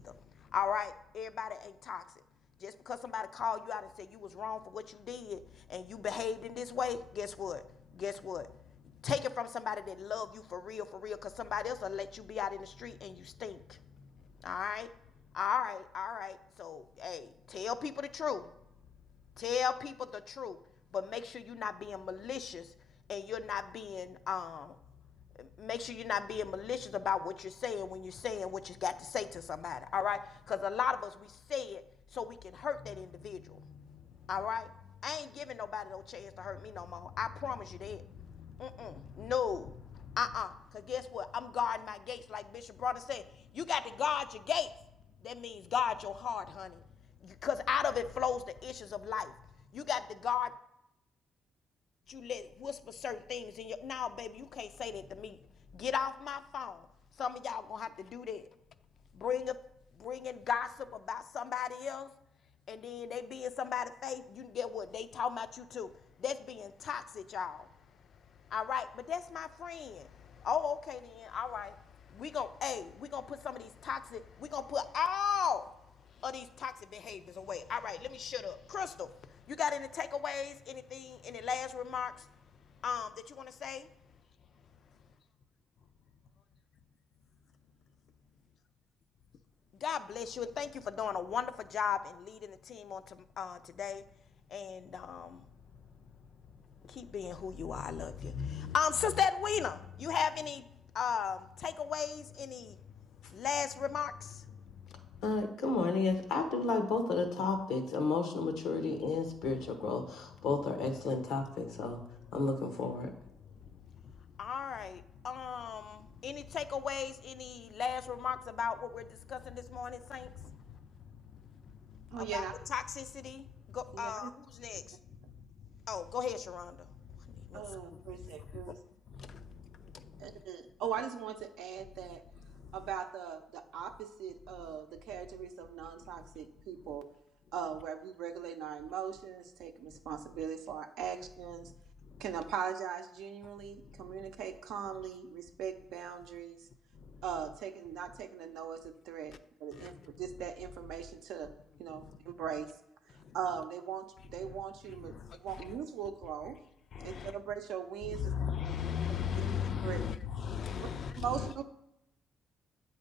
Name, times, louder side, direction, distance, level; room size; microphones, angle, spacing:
voice 1, 0.5-1.5 1.9-2.0 3.1-3.8 4.4-4.6 5.1-5.4 5.7-7.6 8.0-8.4 9.1-10.3 10.5-11.2 11.5-12.5 12.8-12.9 13.4-13.5 14.5-14.9 15.4-16.3 16.6-17.2 17.5-18.4 19.4-19.9 20.4-20.5 21.1-21.2 21.6-22.6 23.1-24.6 25.6-26.8 27.1-27.2 27.6-28.5 28.8-29.3 29.6-30.2 30.6-31.0 31.5-31.8 32.2-32.3 32.6-33.4 34.3-34.6 35.0-35.4 35.7-36.0 36.4-36.8 37.2-37.6 37.8-38.0 38.6-38.9 39.2-39.6 40.2-40.5 40.9-41.3 41.5-42.4 42.8-43.2 43.7-44.7 45.3-46.7 47.4-48.7 49.1-49.3 49.9-50.5 52.3-52.7 53.0-54.3 54.6-54.9 55.2-55.3 55.8-56.7 57.2-58.4 59.2-59.5 60.0-60.7 61.1-62.1 62.7-64.2 64.6-65.5 65.8-65.9 66.2-67.0 67.3-67.6 68.5-69.9 70.5-71.0 71.3-71.7 72.2-72.8 73.1-73.2 73.9-74.0 74.5-75.6 76.2-76.7 77.1-77.2 77.5-79.1 79.6-80.5 80.9-81.0 81.3-82.1 82.8-83.1 83.6-83.8 89.8-90.7 91.0-91.5 91.7-92.0 92.9-93.0 93.4-94.0 94.5-94.8 95.1-95.3 97.1-99.8 100.0-100.6 101.0-101.4 101.6-102.6 103.4-104.1 114.4-114.9 115.2-115.8 116.2-117.1 117.4-119.0 119.7-120.3 122.3-122.4 122.7-123.3 124.0-124.3 124.6-124.8 125.9-126.6 158.3-160.1 160.5-161.5, left 7 dB, 60° left, 0.4 m, -35 dB
voice 2, 105.2-112.0 112.3-113.1, left 3 dB, 90° left, 0.9 m, -32 dB
voice 3, 122.1-122.5 123.9-124.3 127.5-128.8 130.2-132.2 132.7-137.1 137.5-141.7 142.2-146.7 147.2-151.5 151.8-152.7 153.3-156.6 157.0-158.3 159.4-160.0 161.2-161.7, right 8 dB, 90° right, 0.5 m, -40 dB
7.8 x 2.7 x 5.2 m
cardioid pair, 90°, 0 cm